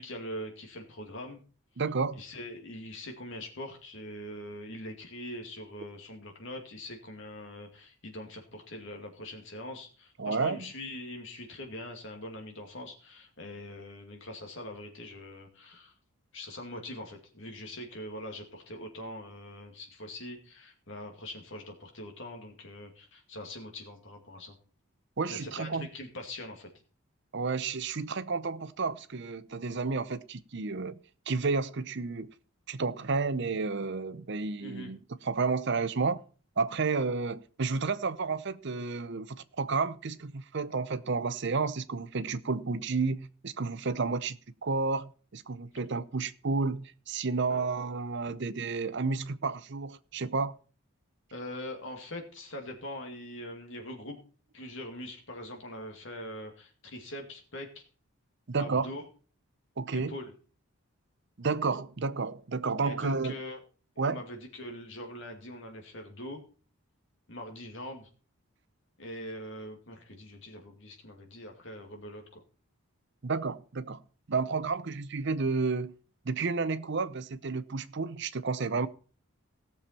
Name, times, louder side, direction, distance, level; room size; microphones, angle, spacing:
voice 1, 0.0-1.4 2.2-15.9 16.3-24.6 25.3-26.7 34.6-34.9 47.5-47.7 51.3-54.2 54.5-57.8 58.6-59.0 59.9-60.3 62.8-63.6 64.0-66.4 67.3-68.1 69.0-72.4, left 1 dB, 55° left, 2.3 m, -42 dB
voice 2, 1.8-2.2 10.2-10.7 25.2-25.9 27.3-31.0 31.3-32.3 32.7-36.2 36.6-50.6 58.5-58.9 59.8-60.1 61.4-63.4 64.0-64.2 73.2-74.0 74.3-75.9 76.2-78.9, right 4 dB, 50° right, 0.6 m, -31 dB
17.0 x 7.0 x 4.4 m
head